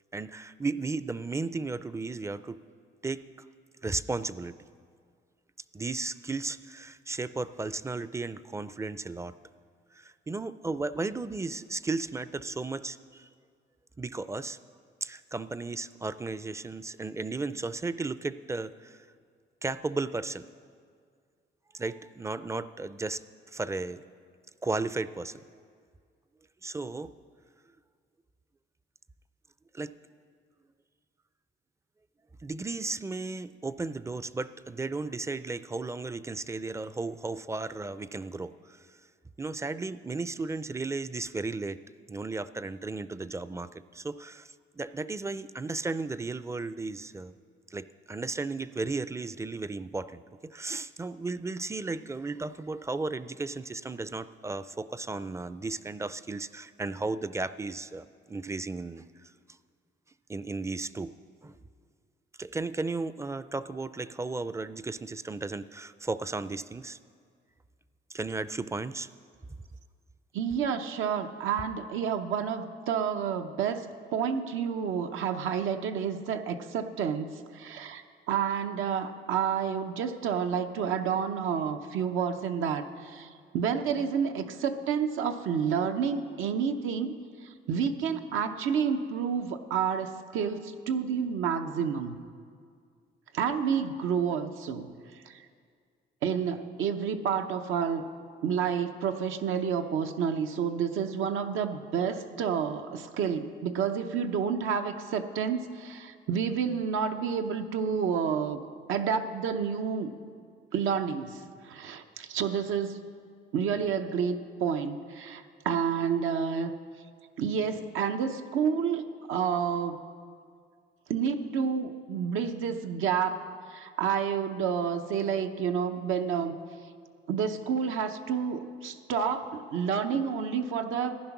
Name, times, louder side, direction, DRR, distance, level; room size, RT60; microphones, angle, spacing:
voice 1, 0.1-2.6 3.0-3.3 3.8-4.5 5.7-9.4 9.9-13.3 14.0-14.6 15.0-19.0 19.6-20.5 21.7-23.2 23.5-24.0 24.6-25.4 26.6-27.1 29.7-30.0 32.4-38.8 39.4-41.8 42.1-47.3 47.7-59.1 60.3-61.1 61.4-61.6 62.4-67.0 68.1-69.1, right 3 dB, 15° right, 15 dB, 0.4 m, -35 dB
voice 2, 70.3-77.3 77.5-87.1 87.7-92.1 93.3-94.9 95.3-95.4 96.2-98.0 98.4-108.6 108.9-110.1 110.7-113.0 113.5-116.7 117.4-120.0 121.1-123.4 123.7-126.6 127.3-131.2, right 7 dB, 85° right, 7 dB, 0.8 m, -29 dB
15.0 x 10.5 x 6.0 m, 2.1 s
cardioid pair, 90°, 20 cm